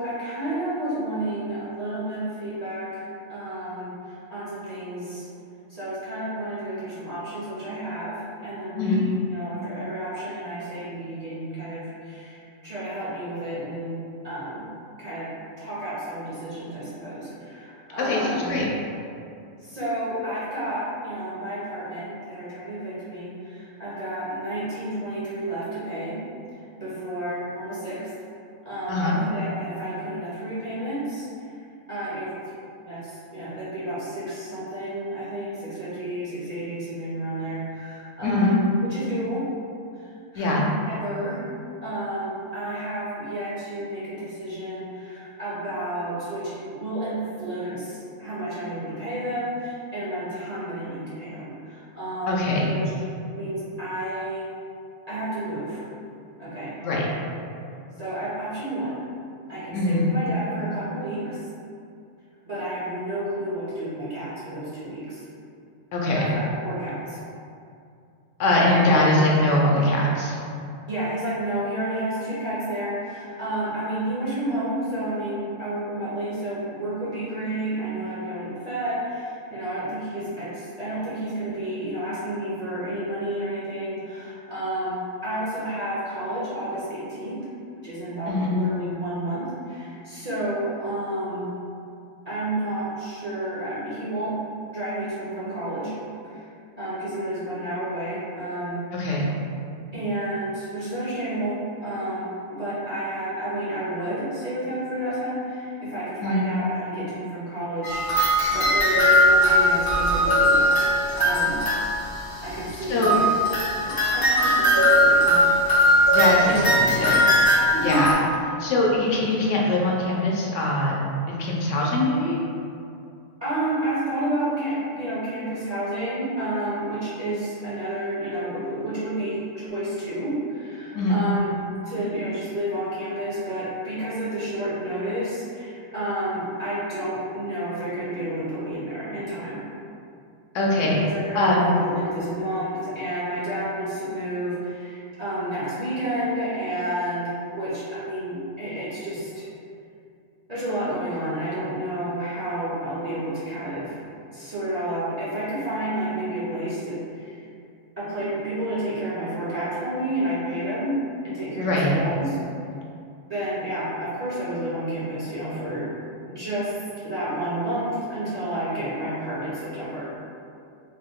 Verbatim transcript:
I kind of was wanting a little bit of feedback um, on some things. So I was kind of wanted to go through some options, which I have, and then Mhm. maybe you know after every option I say, maybe you can kind of try to help me with it and um, kind of talk out some decisions, I suppose. Okay, sounds Um, great. so I've got you know my apartment. They're trying to evict me. I've got nineteen twenty-three left to pay before on the sixth. Um, I Uh-huh. put in if I put in a three payments, uh, you know, for three payments, you know, that'd be about six something, I think, six fifty, six eighty, something around there, Mhm. um, which is doable. Yeah. However, um, I have yet to make a decision about which will influence how much I'm able to pay them and amount of time that I need to pay them. Um, Okay. which means I I have to move. Okay. Right. So I have option one. I can stay Mhm. with my dad for a couple weeks, but I have no clue what to do with my cats for those two weeks. Okay. I've got four cats. Uh, and your dad is like, "No" on the cats. Yeah, he's like, "No," he already has two cats there. Um, I mean, he works from home, so, I mean, I work remotely, so work would be great. I know how to go get them fed. You know, I don't think he's ex I don't think he's gonna be, you know, asking me for any money or anything. Um, I also have college August eighteenth, which is in about Mhm. literally one month. So, um, I'm not sure, um, he won't drive me to and from college, um, because he lives about an hour away. Um Okay. and which is understandable. Um, but I have, I mean, I would stay with him for that time if I could Mhm. find out how to get to and from college. But really, there's no way that's going to be able to do that. Um, I completely So get it. Oh, I'm so sorry. that's expensive. Yeah. So you can you can't live on campus, uh, in campus housing maybe? Um, I've thought about camp, you know, campus housing, um, which is another, you know, w- w- which would be choice two. Mhm. um, to, you know, just live on campus, but because of the short notice, um, I don't know if they're going to be able to put me in there in time Okay. because I've got to Uh, move at the end of this month and my dad wants to move um next weekend and which I mean it, it's just there's a lot going on and I don't know how I'll be able to kind of sort it all out. If I could find like maybe a place to a place people to take care of my four cats for me and I pay them and take care of these right. animals. Then, yeah, of course I would live on campus, you know, for just that one month until I get my apartment in September.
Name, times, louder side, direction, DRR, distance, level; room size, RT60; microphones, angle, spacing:
voice 1, 0.0-5.3 5.7-14.0 14.2-14.7 15.0-15.3 15.6-18.6 19.6-26.2 26.8-28.1 28.6-31.3 31.9-32.3 32.9-39.4 40.3-40.6 40.9-41.4 41.8-52.8 53.3-54.5 55.1-55.8 56.4-56.7 58.0-59.0 59.5-61.4 62.5-65.2 66.1-67.2 68.7-69.1 70.9-87.4 87.8-91.5 92.3-94.4 94.7-95.9 96.2-96.4 96.8-98.8 99.9-108.0 108.5-110.8 111.2-111.6 112.4-113.2 113.6-117.5 117.7-118.0 123.4-131.5 131.8-139.6 140.8-149.5 150.5-154.0 154.3-157.4 158.0-161.0 161.2-162.4 163.3-165.9 166.3-170.1, right 1 dB, 40° right, -10 dB, 0.6 m, -30 dB
voice 2, 18.0-18.7 28.9-29.2 38.2-38.6 40.4-40.6 52.3-52.7 56.8-57.0 59.7-60.1 65.9-66.4 68.4-70.4 88.3-88.5 98.9-99.3 106.2-106.5 112.9-113.1 116.1-117.2 117.8-118.2 118.6-120.9 121.3-122.4 130.9-131.2 140.5-141.0 141.3-141.7 161.6-161.9, left 2 dB, 75° left, -3 dB, 0.9 m, -22 dB
sound 1, 107.8-112.5 113.0-118.1, equal, 30° left, 0.4 m, -19 dB
2.9 x 2.2 x 3.4 m, 2.5 s
omnidirectional pair, 1.3 m